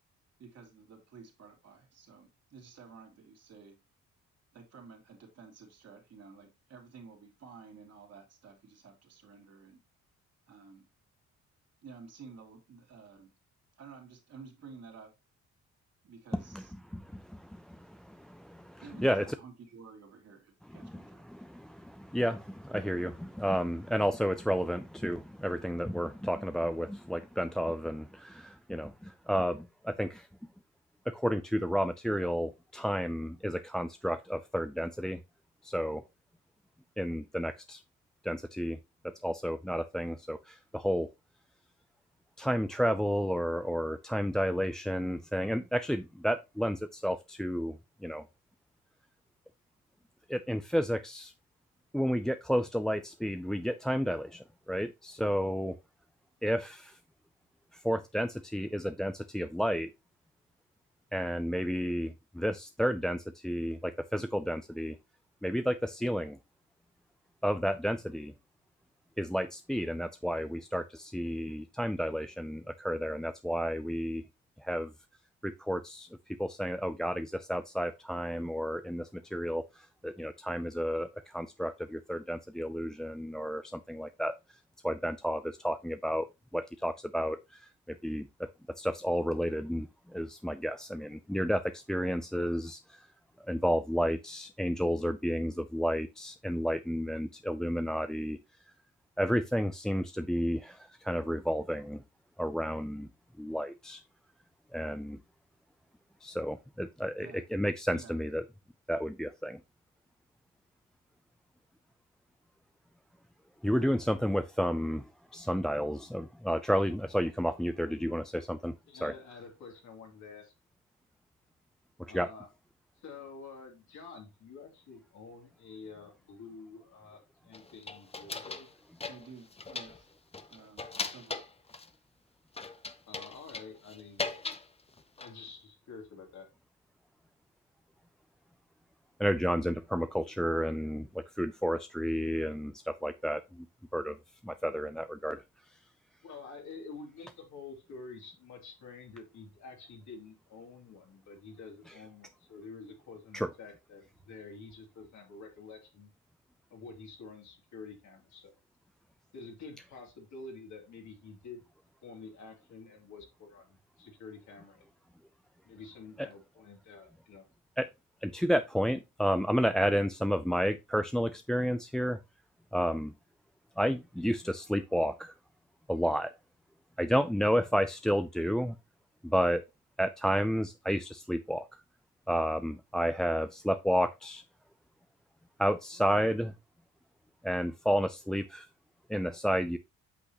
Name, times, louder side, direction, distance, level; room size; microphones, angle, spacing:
voice 1, 0.4-3.8 4.5-9.8 10.5-10.9 11.8-13.3 13.8-15.1 16.0-16.7 18.8-21.3 107.2-107.4 107.9-108.2 129.1-130.1 130.5-131.5, right 5 dB, 55° right, 2.7 m, -52 dB
voice 2, 16.3-16.6 16.9-19.2 20.8-20.9 21.3-30.3 31.1-35.2 35.6-36.0 37.0-37.8 38.2-38.8 39.2-41.1 42.4-48.3 50.3-51.3 51.9-55.8 56.4-57.0 57.7-59.9 61.1-65.0 65.4-66.4 67.4-68.3 69.2-74.2 74.6-74.9 75.4-84.6 84.8-86.3 86.5-88.5 88.8-93.1 93.5-98.4 99.2-102.0 102.4-103.1 103.4-104.0 104.7-105.2 106.2-108.4 108.9-109.6 113.6-118.7 119.0-119.1 122.1-122.3 139.2-143.7 143.9-144.2 144.4-145.4 153.3-153.5 166.2-166.3 167.8-167.9 168.2-172.2 172.7-173.1 173.8-175.3 175.9-176.3 177.0-178.8 179.2-179.6 180.0-181.8 182.3-184.4 185.6-186.5 187.4-188.7 189.1-189.8, equal, ahead, 0.4 m, -31 dB
voice 3, 118.9-120.5 122.1-122.5 123.0-128.7 133.1-134.5 135.2-136.5 146.2-156.1 156.7-158.6 159.3-161.6 162.0-164.9 165.6-167.5, left 4 dB, 70° left, 3.0 m, -48 dB
sound 1, 127.5-128.7 129.0-130.0 130.3-131.9 132.6-134.7 135.0-135.5, left 4 dB, 20° left, 0.8 m, -39 dB
8.3 x 6.2 x 2.9 m
cardioid pair, 90°, 30 cm